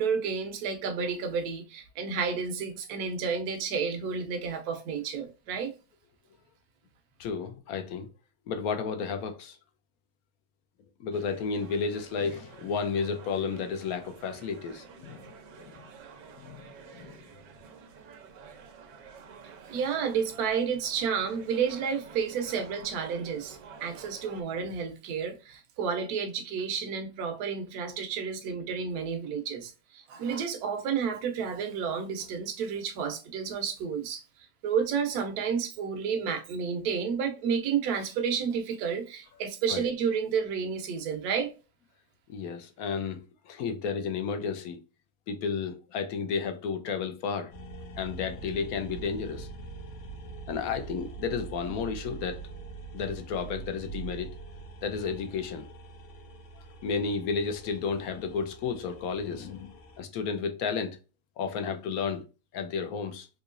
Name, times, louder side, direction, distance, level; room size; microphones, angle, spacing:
voice 1, 0.0-5.7 19.7-34.2 34.6-41.5, right 6 dB, 65° right, 1.2 m, -31 dB
voice 2, 7.2-8.1 8.5-9.6 11.0-15.2 15.5-15.7 16.4-16.6 16.9-17.2 39.7-39.8 42.3-43.2 43.4-44.8 45.3-47.5 48.0-49.5 50.5-52.4 52.9-54.3 54.8-55.7 56.8-61.0 61.4-62.2 62.5-63.3, left 5 dB, 70° left, 1.0 m, -32 dB
sound 1, 11.1-24.4, right 6 dB, 85° right, 1.4 m, -50 dB
sound 2, 47.5-60.0, right 3 dB, 90° left, 1.5 m, -43 dB
3.7 x 2.9 x 2.4 m
omnidirectional pair, 1.8 m